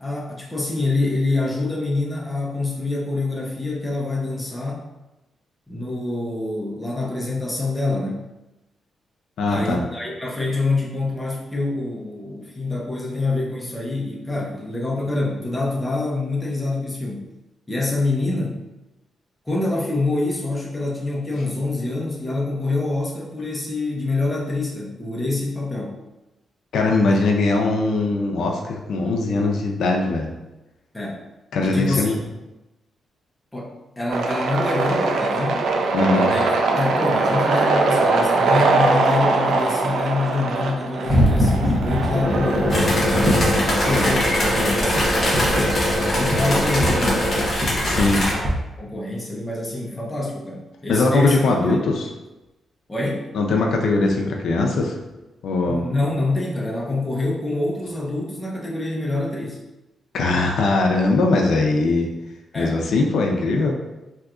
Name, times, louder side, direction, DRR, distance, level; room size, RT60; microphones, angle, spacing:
voice 1, 0.0-4.8 5.7-8.2 9.5-17.3 17.7-18.6 19.5-26.0 27.0-27.2 30.9-31.2 31.6-32.1 33.5-35.6 36.1-45.9 46.2-47.3 47.7-48.4 48.8-51.8 52.9-53.3 55.7-59.6 62.5-62.8, left 2 dB, 10° left, -4 dB, 0.6 m, -26 dB
voice 2, 9.4-9.8 26.7-30.3 31.5-32.2 35.9-36.3 47.8-48.2 50.9-52.1 53.3-55.0 55.4-55.8 60.1-62.1 62.5-63.7, left 3 dB, 70° left, 1 dB, 0.4 m, -20 dB
sound 1, 34.1-48.5, right 3 dB, 70° right, 0.4 m, -23 dB
sound 2, 41.1-48.5, equal, 35° right, 0.9 m, -22 dB
sound 3, 42.7-48.3, left 1 dB, 35° left, 1.0 m, -23 dB
3.6 x 2.8 x 2.3 m, 1.0 s
wide cardioid pair, 170°, 0 cm